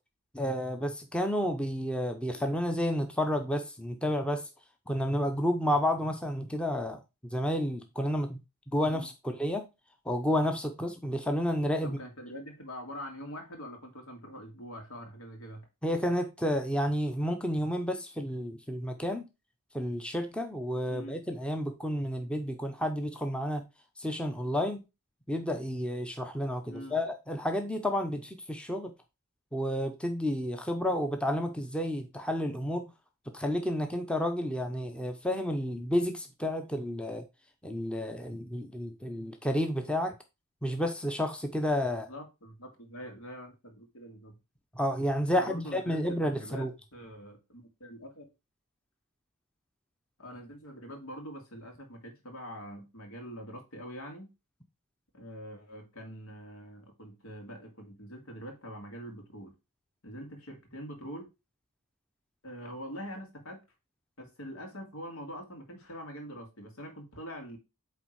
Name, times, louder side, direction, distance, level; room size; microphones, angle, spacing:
voice 1, 0.3-4.4 4.9-7.0 7.3-8.4 8.7-9.7 10.1-12.0 15.8-19.3 19.7-23.7 24.0-24.8 25.3-28.9 29.5-32.9 33.3-37.2 37.6-40.1 40.6-42.1 44.7-46.7, equal, 5° left, 0.7 m, -31 dB
voice 2, 11.8-15.6 20.9-21.2 26.7-27.0 41.9-44.4 45.3-48.3 50.2-54.3 55.1-59.5 60.0-61.3 62.4-63.6 64.2-67.6, equal, 75° left, 2.4 m, -44 dB
8.5 x 3.6 x 4.6 m
head